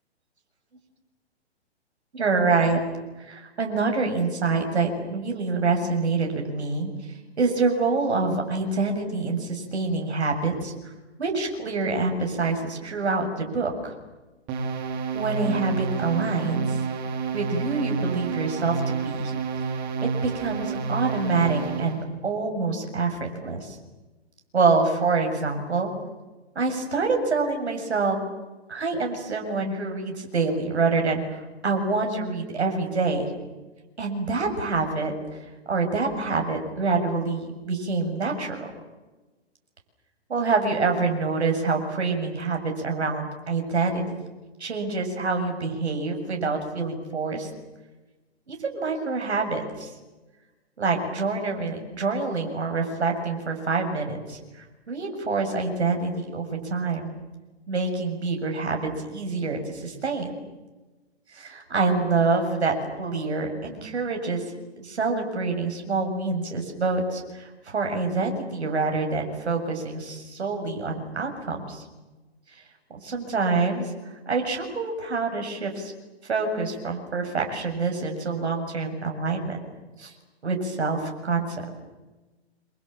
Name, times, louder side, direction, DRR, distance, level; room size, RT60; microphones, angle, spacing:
voice 1, 2.1-2.8 3.2-6.9 7.4-10.7 11.2-13.9 15.1-16.8 17.3-19.3 19.7-19.8 20.0-23.8 24.5-25.9 26.6-28.2 28.7-33.2 34.0-35.4 35.7-38.7 40.3-44.3 44.6-47.5 48.5-49.9 50.8-57.1 57.7-60.3 61.3-64.4 64.8-71.8 72.5-72.6 73.0-75.9 76.2-79.6 80.0-80.1 80.4-81.5, right 4 dB, 75° right, 3 dB, 7.2 m, -26 dB
sound 1, 14.5-22.0, right 5 dB, 30° right, 4.9 m, -29 dB
27.5 x 27.0 x 7.7 m, 1.2 s
figure-of-eight pair, 125°, 34 cm